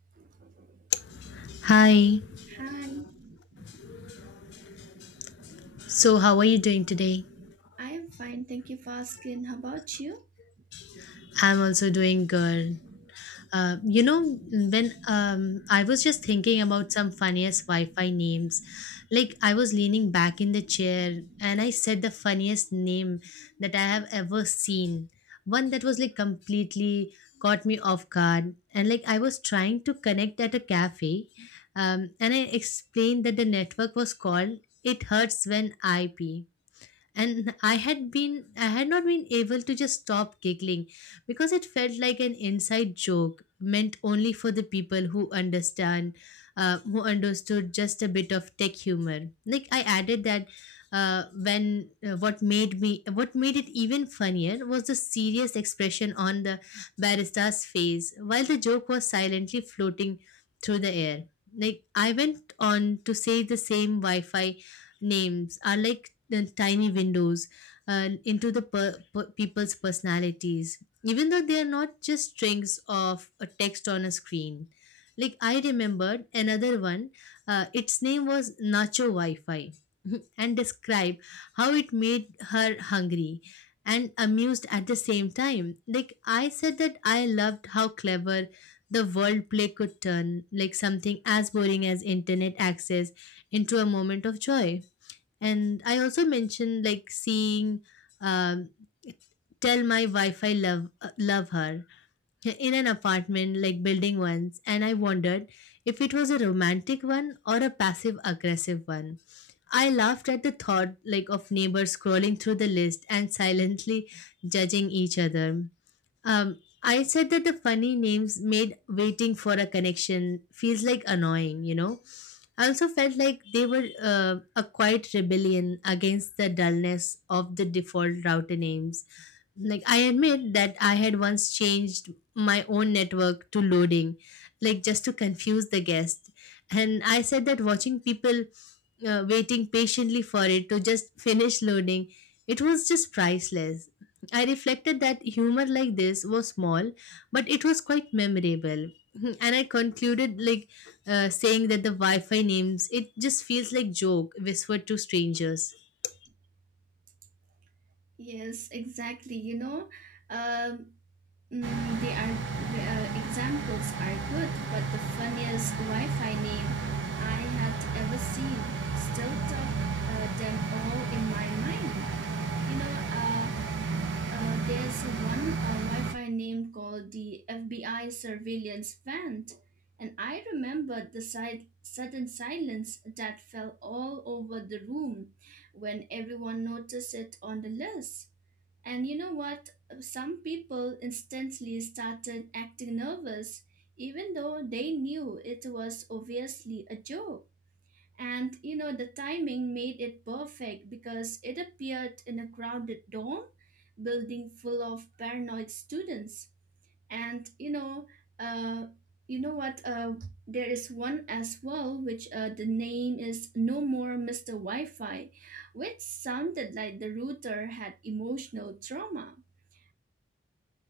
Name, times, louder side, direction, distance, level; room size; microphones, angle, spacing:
voice 1, 0.2-0.8 1.1-1.7 2.5-6.1 7.2-7.5 7.8-10.2 10.9-11.4 12.1-13.0 13.4-13.5 13.9-14.0 14.9-15.7 17.0-18.8 20.4-20.5 21.0-21.5 158.2-160.9 161.5-169.8 170.1-172.1 172.7-173.7 174.3-179.6 180.0-188.2 188.8-189.6 189.9-193.6 194.0-197.4 198.2-203.5 204.0-206.4 207.1-209.0 209.3-219.4, right 3 dB, 45° right, 0.4 m, -36 dB
voice 2, 0.9-2.6 3.8-7.2 10.7-12.8 13.1-25.1 25.5-27.1 27.4-34.6 34.8-36.4 37.2-43.3 43.6-60.2 60.6-61.2 61.5-66.0 66.3-70.8 71.0-73.2 73.6-74.7 75.2-79.7 80.0-83.4 83.9-88.5 88.9-94.8 95.4-97.8 98.2-98.7 99.0-99.1 99.6-101.8 102.4-105.5 105.9-109.2 109.7-115.7 116.2-116.6 116.8-129.3 129.6-136.1 136.4-138.5 139.0-142.0 142.5-143.8 144.3-155.7, left 6 dB, 70° left, 0.3 m, -27 dB
sound 1, 161.6-176.1, right 4 dB, 85° right, 0.7 m, -32 dB
6.3 x 2.8 x 2.9 m
head